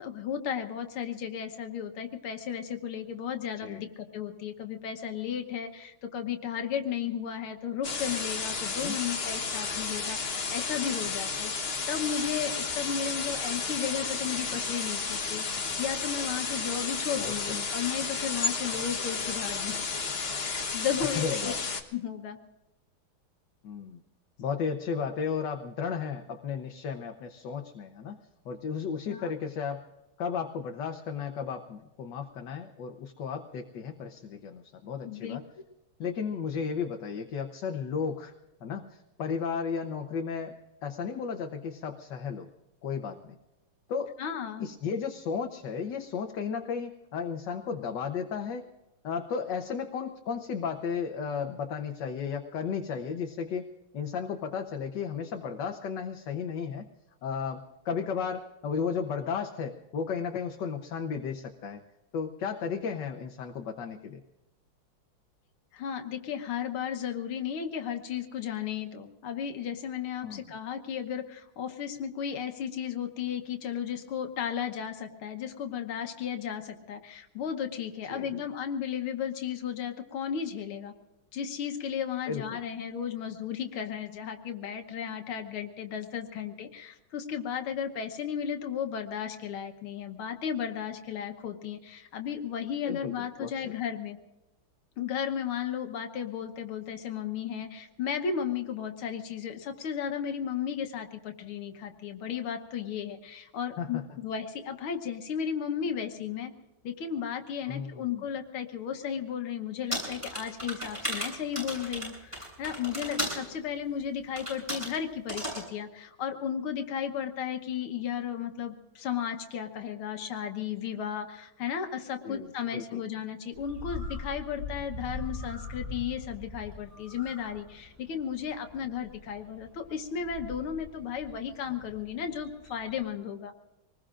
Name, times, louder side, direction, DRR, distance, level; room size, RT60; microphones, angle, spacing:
voice 1, 0.0-10.2 10.5-19.9 20.4-21.5 21.9-22.4 29.1-29.3 35.0-35.4 44.2-44.7 65.7-81.0 81.3-94.2 95.0-106.5 106.8-133.5, left 8 dB, 85° left, 5 dB, 2.0 m, -34 dB
sound 1, 7.8-21.8, left 4 dB, 35° left, 1.1 m, -32 dB
voice 2, 17.2-17.7 21.0-21.6 23.6-24.0 24.4-28.2 28.4-29.8 30.2-35.4 36.0-38.3 38.6-40.6 40.8-42.5 42.8-43.4 43.9-44.2 44.6-48.7 49.0-53.7 53.9-56.9 57.2-61.8 62.1-64.2 70.2-70.4 78.0-78.4 82.3-82.6 92.8-93.7 103.8-104.0 107.7-108.2 122.2-123.0, left 6 dB, 60° left, 4 dB, 1.5 m, -34 dB
sound 2, 109.9-113.4 114.4-114.9 115.3-115.6, equal, 15° right, 8.1 m, -35 dB
Bird, 123.5-133.1, left 2 dB, 40° right, 8.6 m, -43 dB
25.5 x 20.5 x 2.5 m, 0.99 s
omnidirectional pair, 2.3 m